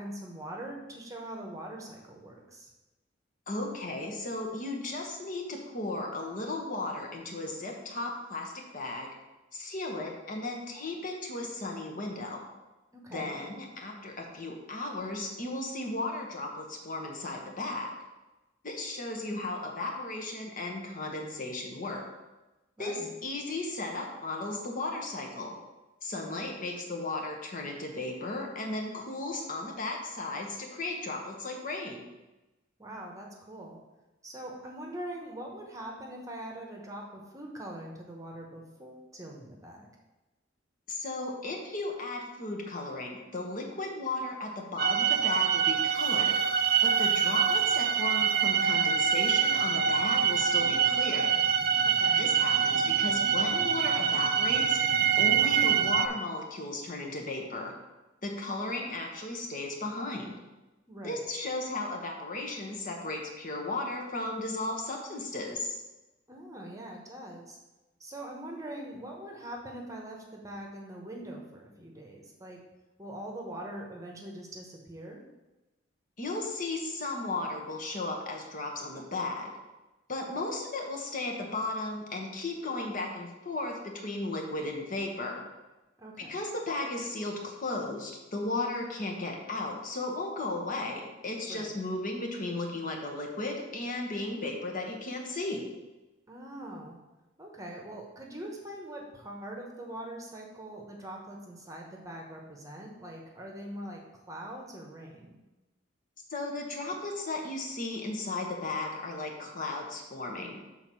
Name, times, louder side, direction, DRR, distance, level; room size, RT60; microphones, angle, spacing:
voice 1, 0.0-2.7 12.9-13.4 22.8-23.1 32.8-33.8 34.2-39.9 51.8-52.3 60.9-61.2 66.3-67.6 68.0-72.6 73.0-75.2 86.0-86.4 91.5-91.7 96.3-97.0 97.4-104.0 104.3-105.3, right 1 dB, 15° right, 0 dB, 1.0 m, -42 dB
voice 2, 3.5-9.1 9.5-12.4 13.1-17.9 18.6-22.0 22.8-25.6 26.0-32.0 40.9-46.4 46.8-51.3 52.2-54.8 55.2-57.7 58.2-60.4 61.0-65.8 76.2-79.5 80.1-85.4 86.3-95.6 106.3-110.6, left 2 dB, 45° left, 1 dB, 1.2 m, -35 dB
sound 1, 44.8-56.1, right 8 dB, 55° right, 0.5 m, -25 dB
6.3 x 4.1 x 6.2 m, 1.1 s
head